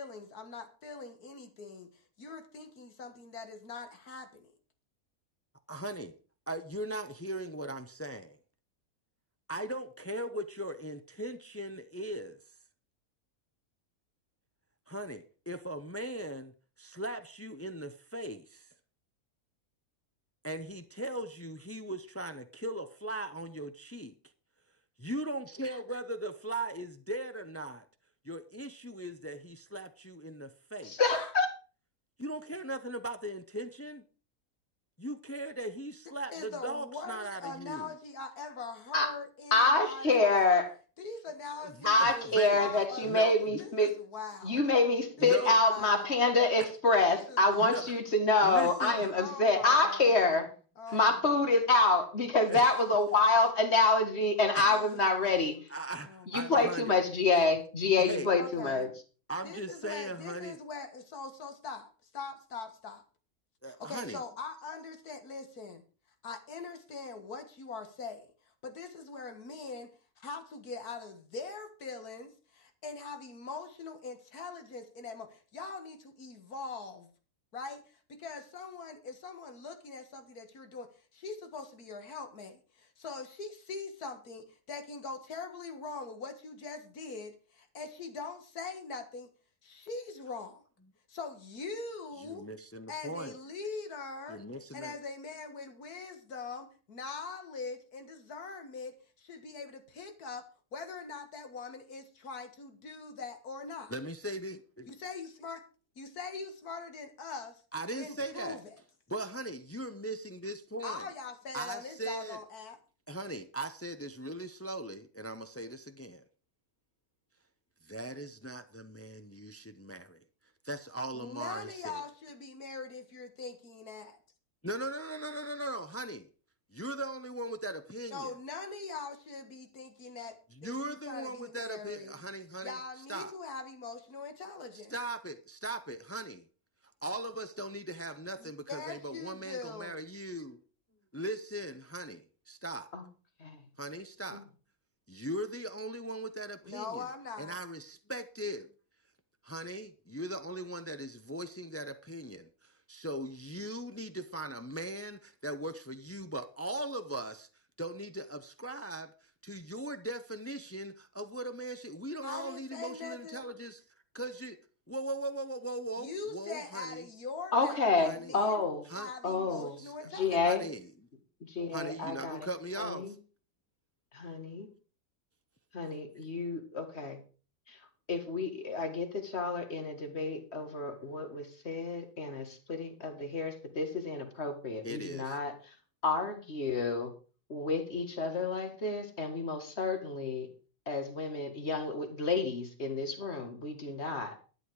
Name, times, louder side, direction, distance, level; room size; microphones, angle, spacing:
voice 1, 0.0-1.9 2.2-4.5 36.3-40.5 41.0-43.1 43.6-44.6 45.2-46.1 47.1-47.9 48.6-50.3 50.8-51.6 52.4-52.5 54.6-55.6 56.0-56.6 58.4-58.9 59.4-63.0 63.7-65.8 66.2-68.3 68.6-69.9 70.2-77.1 77.5-89.3 89.6-90.6 91.1-92.5 92.9-94.4 94.7-100.5 100.7-103.9 104.9-105.6 106.0-107.6 108.0-108.8 110.8-112.8 121.1-124.2 128.1-130.4 130.6-132.2 132.6-134.9 138.4-140.0 146.6-147.6 162.2-163.5 166.0-168.6 168.9-170.6 171.6-171.7, left 4 dB, 85° left, 2.2 m, -42 dB
voice 2, 5.7-6.1 6.5-8.4 9.5-12.4 14.9-16.5 16.8-18.7 20.4-24.1 25.0-27.8 28.2-31.0 32.2-34.0 35.0-37.9 41.8-42.1 42.4-42.7 43.1-43.6 45.2-45.6 47.6-47.9 48.4-49.2 50.9-51.0 52.5-52.7 54.5-54.7 55.7-56.9 58.0-58.3 59.3-60.6 63.6-64.2 92.2-93.3 94.3-95.0 103.9-104.9 107.7-108.6 109.1-111.1 111.5-112.4 113.1-116.2 117.8-120.2 120.6-122.0 124.6-126.3 126.7-128.3 130.6-132.8 133.1-133.3 134.9-136.5 137.0-140.6 141.1-142.9 143.8-144.4 145.1-147.1 147.4-148.7 149.4-157.5 157.8-163.8 164.1-164.6 164.9-167.1 168.0-168.4 168.9-169.1 169.8-170.9 171.7-173.2 184.8-185.4, right 1 dB, 20° left, 0.4 m, -39 dB
voice 3, 30.9-31.5 38.9-39.1 39.5-40.7 41.8-43.9 44.4-50.5 50.9-55.6 56.3-58.9 142.9-143.0 143.4-143.6 144.3-144.4 167.5-168.8 169.2-169.8 170.2-170.6 171.4-172.4 172.8-173.1 174.1-174.7 175.7-177.2 178.1-185.5 186.0-187.1 187.5-190.5 190.9-194.4, left 3 dB, 45° left, 2.1 m, -28 dB
11.5 x 9.9 x 4.7 m
omnidirectional pair, 1.6 m